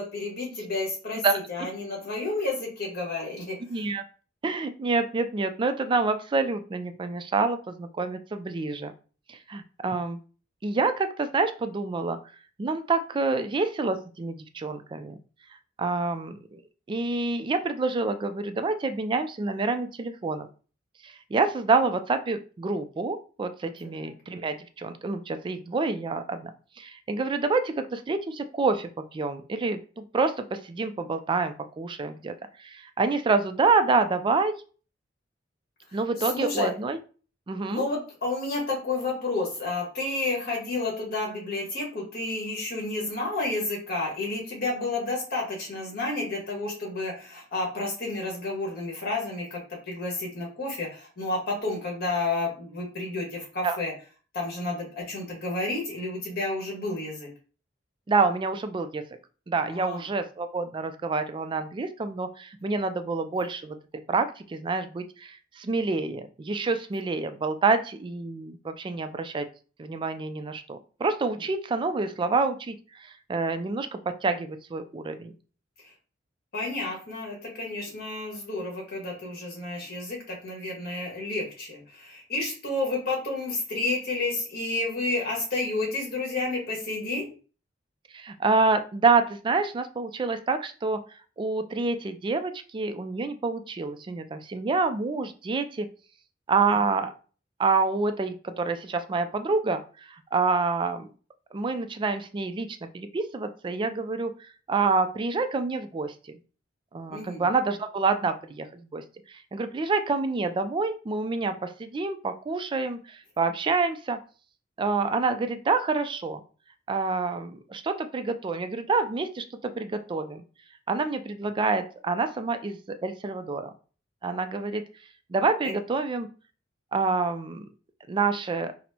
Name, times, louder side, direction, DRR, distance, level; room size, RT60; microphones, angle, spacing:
voice 1, 0.0-3.6 23.8-24.0 36.2-36.7 37.7-53.9 54.3-57.3 59.6-60.0 76.5-87.3 96.8-96.9 107.1-107.5, left 2 dB, 55° left, -2 dB, 1.4 m, -31 dB
voice 2, 3.7-4.0 4.4-8.9 9.3-10.2 10.6-12.2 12.6-15.2 15.8-16.6 16.9-20.5 21.0-26.5 26.8-32.3 32.6-34.5 35.9-37.0 37.5-37.8 53.6-53.8 58.1-59.0 59.5-63.8 64.1-69.5 69.8-75.3 88.1-91.0 91.4-95.9 96.5-97.1 97.6-101.1 101.5-106.4 106.9-114.2 114.8-116.4 116.9-120.4 120.9-123.7 124.2-124.8 125.3-126.3 126.9-127.7 128.1-128.7, right 4 dB, 25° right, 9 dB, 0.3 m, -27 dB
4.2 x 2.1 x 2.7 m, 0.37 s
head